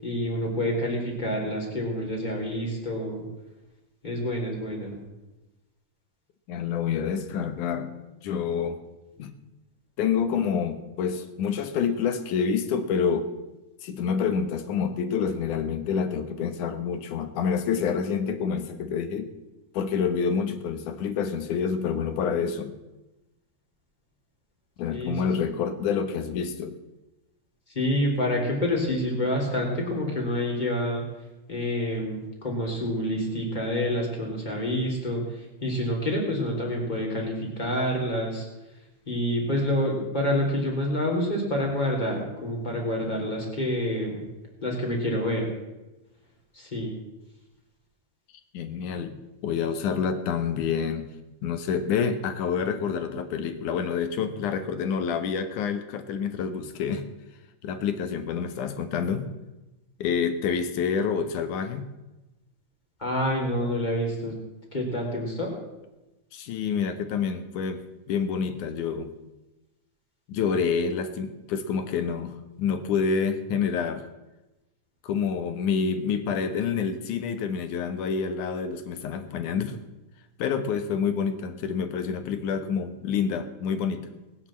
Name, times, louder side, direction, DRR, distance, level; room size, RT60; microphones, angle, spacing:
voice 1, 0.0-3.2 4.0-5.0 24.9-25.2 27.7-31.0 31.5-38.4 39.1-44.2 44.6-45.5 46.5-46.9 63.0-64.4 64.7-65.5, left 1 dB, 15° left, -1 dB, 3.3 m, -27 dB
voice 2, 6.5-7.9 8.2-8.8 9.2-9.3 10.0-13.3 13.8-19.3 19.7-22.7 24.8-26.8 48.5-49.2 49.4-51.1 51.4-57.0 57.6-59.3 60.0-61.9 66.3-69.1 70.3-74.1 75.0-79.8 80.4-84.1, left 6 dB, 70° left, 9 dB, 2.4 m, -28 dB
20.0 x 6.8 x 7.4 m, 1.0 s
omnidirectional pair, 4.0 m